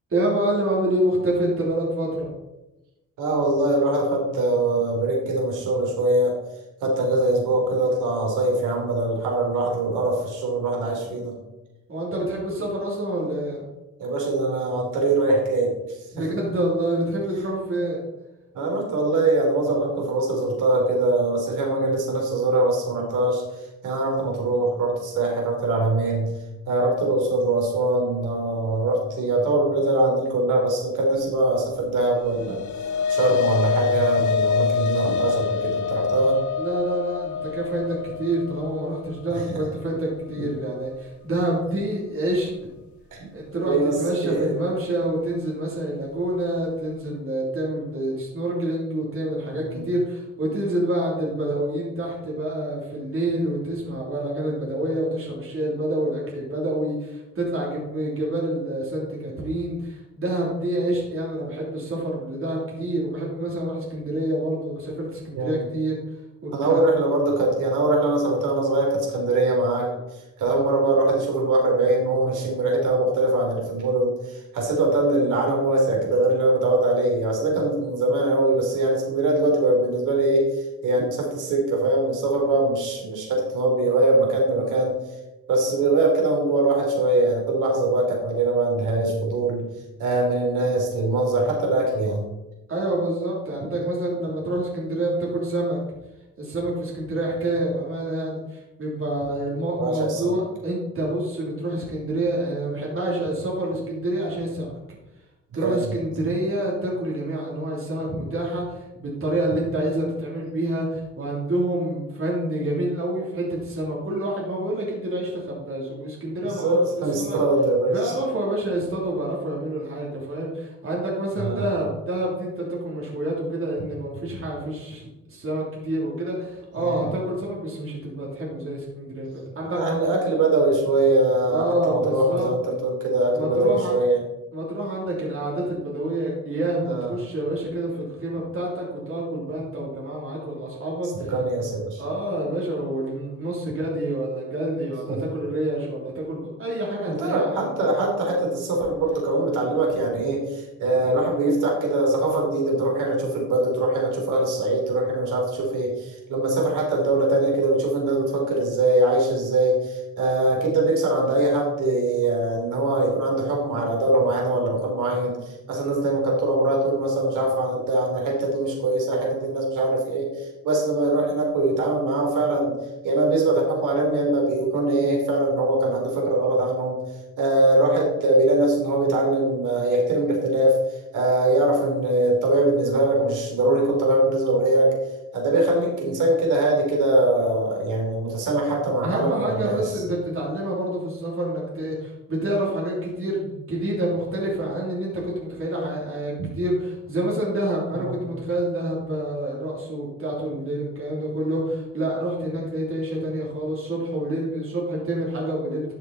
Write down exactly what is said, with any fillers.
يا معلم عامل ايه مختفي انت بقالك فترة؟ اه والله الواحد خد آه، بريك كده من الشغل شوية. خدت اجازة اسبوع كده اطلع صيف يا عم بدل الحر الواحد والقرف في الشغل الواحد عايش فيه ده. هو انت بتحب السفر اصلا ولا ايه؟ يا باشا ده انا على الطريق رايح جاي. بجد والله بتحب تروح فين؟ انا رحت والله يعني معظم الاماكن في مصر زرتها كده، بس في اماكن لسه نفسي ازورها بس ما رحتهاش. يعني انا رحت مطروح، رحت الساحل، رحت العلمين، آه، رحت الاقصر واسوان، آه، رحت يعتبر البلاد اللي على النيل كلها، بس كان نفسي بقى اسافر دهب ولا شرم ولا حاجه من الاماكن دي، ما رحتهاش قبل كده. انت رحتها؟ لا لا لا انت كده فايتك كتير طالما ما رحتش دهب يبقى انت فايتك كتير يعني. دهب دي عشق. تروح ليه بس في تتمشى في ايه؟ الممشى وتنزل مثلا اللاجونة، تنزل تعمل سنوركلينج وتعمل حاجات كتير، وتنزل بقى عند البدويين تحت بقى في الليل وتسمع بقى الأغاني البدوية وتشرب الشاي البدوي والأكل البدوي. تطلع جب- جبال سانت كاترين. دهب دي عشق يعني. أنا بحب السفر لدهب كتير وبحب مثلا أروح اسكندرية برضه، سافرت اسكندرية يعني كتير انا اول والكلام رحله ده. برضو كانت، يعني اول رحله انا سافرتها وانا صغير كانت اسكندريه مع اهلي. كانت اول مره بقى الواحد يشوف البحر بعينه وهو يشم ريحه هواء مختلفه عن اللي في المدن. حسيت وقتها ان العالم واسع كده غير اللي انا متعود عليه، يعني بس ده كان من زمان قوي. بس يعني اسكندريه دلوقتي بقى بالنسبه لي ايه، يعني مسافه السكه فاهم. السفر بقى مش مش حته ان هو بيغير مكان لمكان، بس بيغير كده من جوه الواحد شويه. يعني كل لحظه بقى كانت مليانه بقى اندهاش فضول، آه، من الناس للمنظر حتى الاكل يعني. ايوه بالظبط، يعني عندك مثلا لما تروح اسكندريه بتاكل سمك. السمك في اسكندريه حكايه بامانه يعني. بيبقى المو- بعشق الموضوع السمك. انت بص بتروح اسكندريه، يعني انا بحب اعشق السفر لاسكندريه عشان السمك. تروح ايوه. اسكندريه تاكل جميع انواع السمك متاحه بالطريقه اللي انت عايزها تتعمل بيها. وعندهم فن جميل قوي في حته السمك. كل واحد ما بقول لك ادي العيش لخبازه، واسكندريه معروفه بالظبط بالسمك. هنصطاد يا باشا. بيعرفوا يا باشا يصطادوا، بيعرفوا يعملوا الحاجه فاهم. عندك مثلا آه. دهب. دهب دي انت تاكل مشويات وكده لان ما فيش حاجه، فيش سمك كتير وكده. اه مم. هتاكل سمك بس مش هتبقى تحبه زي اسكندريه كده. عندك أهل أكل بدوي شوية. حتى اه مطروح زي ما أنت بالظبط. بتقول كده أكل بدوي مطروح ع- شوية. مطروح عندك القعدات البدويه ياما، آه. تخش يا باشا كده في الخيمه بتاعتك وتاكل بقى انت والجماعه معاك ولا اصحابك. استقانية يا باشا. اه يا باشا، والنص جدي ولا جلي ولا تاكل ريش ولا تاكل اي حاجه هتلاقيها وتعرف عندك. حتى حتى حتة السفر برضه كمان بتعلمك يعني إيه. آه الواحد بيفتح كده ثقافة جديدة، بتروح هنا تشوف البدو، تروح هنا تشوف أهل الصعيد، تروح هنا مش عارف تشوف إيه. لما تسافر حتى لدولة تانية كده بتشوف الناس بتفكر إزاي، عايشة إزاي. آه أكيد ده بيكسر عند أي حد، آه إن هو يكون عنده حكم على دولة معينة ولا مكان معين. مثلا الناس دايما كانت طول عمرها تقول مثلا مش عارف عن ده، عن الحتة دي مش كويسة، الحتة دي الناس مش عارف إيه. بس لما يروح هناك ويتعامل معاهم فعلا، يا اما بيثبت الحكم عليهم يا اما بيكون ايه فعلا ان هو كان عنده فكره غلط عنهم. آه الواحد بيلاقي نفسه ان هو بيتعلم آه يحترم الاختلاف. آه يعرف ان الطبيعي بالنسبه لك مش ضروري يكون طبيعي بالنسبه لغيرك. آه ده بيخليك انسان كده هادي كده، يعني متسامح حتى مع اهم عالم من حاجة بس انت الناس. بتتعلمها برضو في السفر انك ت... بتعرف حاجات كتير جديدة مختلفة عن اللي انت كنت متخيلها ح... ح- كتير. زي مثلا دهب، انا كنت مم. متخيل دهب آه، رقص وبتاعته الليل والكلام ده كله. لا رحت هناك لقيت عيشة تانية خالص، صبح وليل، الصبح بتعمل حاجة وبالليل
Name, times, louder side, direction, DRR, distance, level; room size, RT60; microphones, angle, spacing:
voice 1, 0.1-2.3 11.9-13.6 16.1-18.0 36.6-42.7 43.3-66.0 66.4-66.9 92.7-95.8 96.4-105.0 105.5-117.4 117.9-125.0 125.3-130.0 131.5-132.5 133.3-134.0 134.5-141.3 142.0-147.9 151.0-151.1 189.0-205.9, right 1 dB, 45° right, -4 dB, 3.3 m, -27 dB
voice 2, 3.2-6.3 6.8-11.3 14.0-16.0 18.5-23.4 23.8-26.3 26.7-32.6 33.1-36.4 40.4-40.5 43.1-43.3 43.7-43.9 44.2-44.5 49.5-49.9 65.4-65.6 66.5-69.9 70.4-74.1 74.5-80.5 80.8-85.0 85.5-89.6 90.0-92.2 99.8-100.4 105.6-105.9 108.1-108.2 116.4-118.1 121.4-121.6 126.8-127.0 129.7-134.2 136.9-137.1 141.3-142.0 145.1-145.2 147.1-172.8 173.0-177.0 177.4-180.8 181.1-184.9 185.3-189.8 196.4-196.5 197.9-198.1, right 2 dB, 85° right, 0 dB, 3.5 m, -22 dB
sound 1, 32.2-40.8, left 6 dB, 75° left, 0.9 m, -26 dB
12.5 x 6.5 x 4.2 m, 1.0 s
cardioid pair, 90°, 30 cm